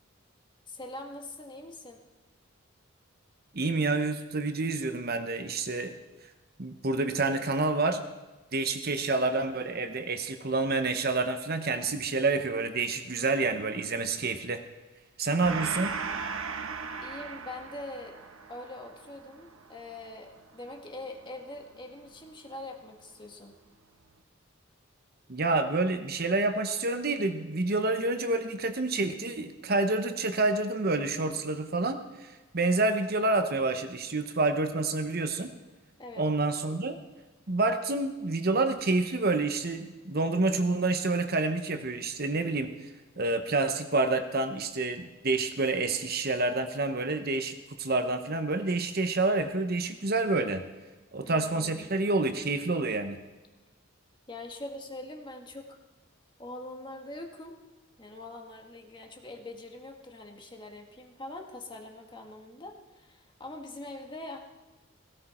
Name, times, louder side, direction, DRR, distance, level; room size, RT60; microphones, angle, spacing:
voice 1, 0.7-2.0 17.0-18.2 18.5-23.5 36.0-36.3 51.2-51.9 54.3-55.8 56.4-57.6 58.0-64.4, left 2 dB, 25° left, 2 dB, 1.7 m, -43 dB
voice 2, 3.5-6.0 6.6-8.0 8.5-14.6 15.2-15.9 25.3-35.5 36.2-37.0 37.5-50.6 51.1-53.2, right 3 dB, 45° right, 8 dB, 1.0 m, -28 dB
Gong, 15.4-22.4, right 5 dB, 75° right, 1.0 m, -38 dB
17.5 x 16.5 x 4.4 m, 1.1 s
head